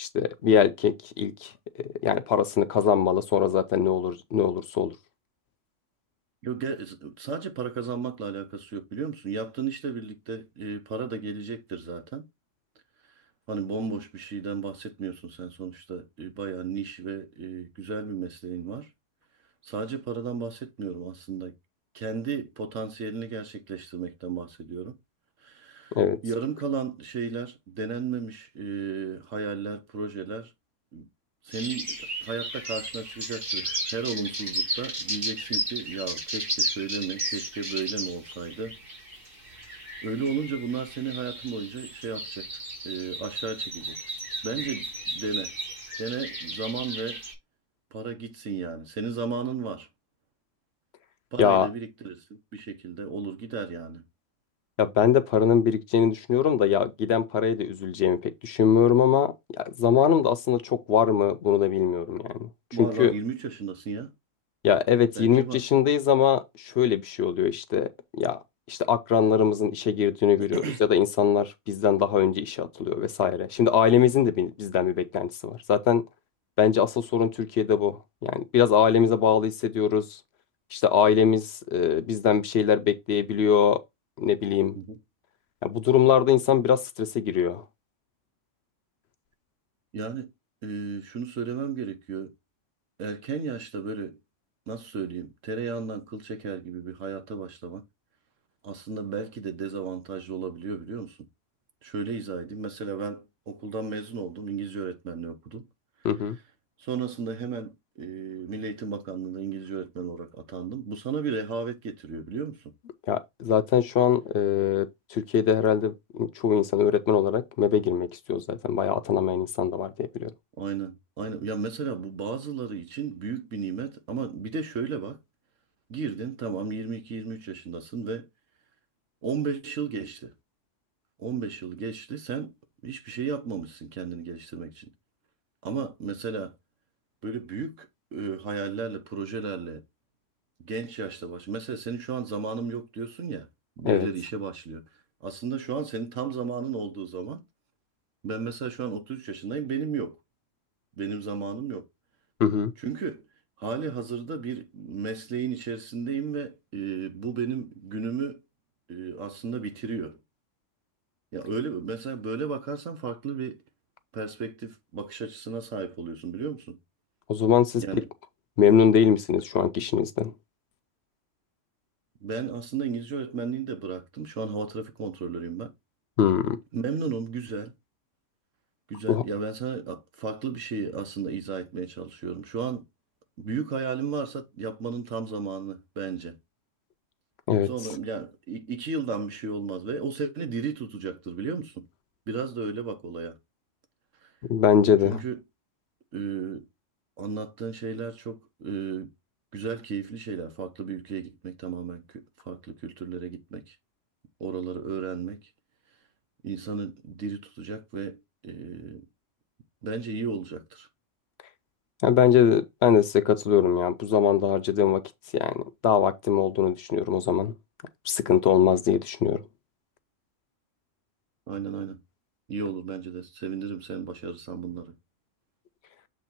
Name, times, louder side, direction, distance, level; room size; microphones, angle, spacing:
voice 1, 0.0-1.5 2.0-4.9 26.0-26.2 51.4-51.7 54.8-62.5 62.8-63.1 64.6-67.9 68.1-68.4 68.7-70.6 70.9-76.0 76.6-80.2 80.7-83.8 84.2-84.8 85.6-87.6 106.0-106.4 113.1-120.3 143.8-144.1 152.4-152.7 167.3-167.8 168.6-170.3 176.2-176.6 179.1-179.2 187.5-187.7 194.5-195.2 212.0-215.0 215.3-217.5 218.1-219.4, left 8 dB, 65° left, 0.8 m, -22 dB
voice 2, 6.4-12.2 13.5-18.9 19.6-21.5 21.9-25.0 25.4-30.5 30.9-31.1 31.4-38.8 40.0-42.5 42.8-44.1 44.4-45.5 46.0-47.2 47.9-49.9 51.3-54.0 62.7-64.1 65.1-65.6 70.5-70.8 84.8-85.0 89.9-90.3 90.6-92.3 93.0-94.2 94.7-97.8 98.6-101.2 101.8-105.7 106.8-112.7 120.6-125.2 125.9-128.3 129.2-130.3 131.2-132.5 132.8-134.8 135.6-136.5 137.2-139.8 140.6-143.5 143.8-144.8 145.2-147.4 148.2-150.2 151.0-151.9 152.8-153.2 153.6-158.4 158.9-160.2 161.3-163.6 164.1-166.8 167.8-168.1 172.2-175.7 176.7-177.7 178.9-182.8 183.4-186.4 187.6-191.8 192.3-193.4 194.2-194.3 195.0-195.4 196.1-196.7 197.2-199.1 199.5-203.8 204.4-205.5 206.4-209.0 209.8-210.9 221.5-222.0 222.5-224.9, right 5 dB, 85° right, 1.4 m, -34 dB
sound 1, 31.5-47.3, right 1 dB, 45° right, 3.2 m, -34 dB
7.5 x 3.2 x 4.3 m
omnidirectional pair, 1.3 m